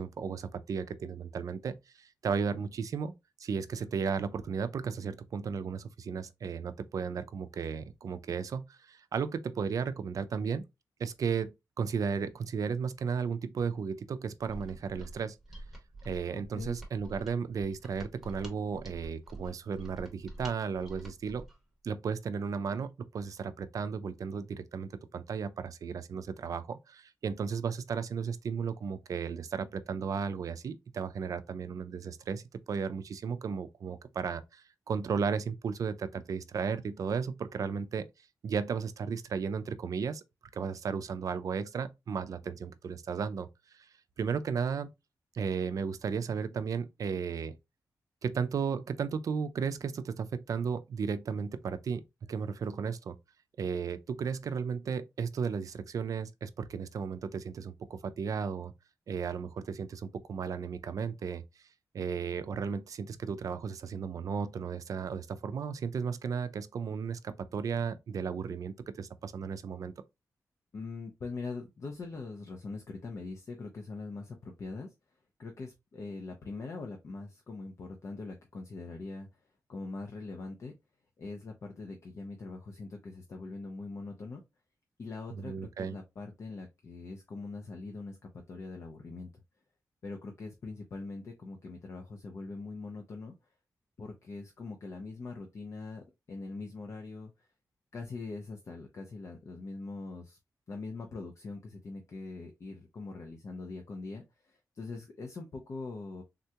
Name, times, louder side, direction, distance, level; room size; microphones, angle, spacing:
voice 1, 0.0-3.1 3.4-10.6 11.0-15.4 16.0-21.4 21.8-38.1 38.4-40.2 40.5-43.5 43.7-43.9 44.2-44.9 45.3-47.6 48.2-52.0 52.3-53.2 53.6-58.7 59.1-61.4 61.9-69.9 85.4-86.0, right 6 dB, 60° right, 0.3 m, -34 dB
Mechanisms, 14.4-21.6, right 1 dB, ahead, 1.0 m, -47 dB
voice 2, 70.7-74.9 75.4-80.7 81.2-84.4 85.0-88.2 88.5-89.3 90.0-93.3 94.0-97.5 97.9-100.4 100.7-106.2, left 3 dB, 50° left, 0.5 m, -42 dB
3.6 x 2.2 x 2.7 m
wide cardioid pair, 140°, 7 cm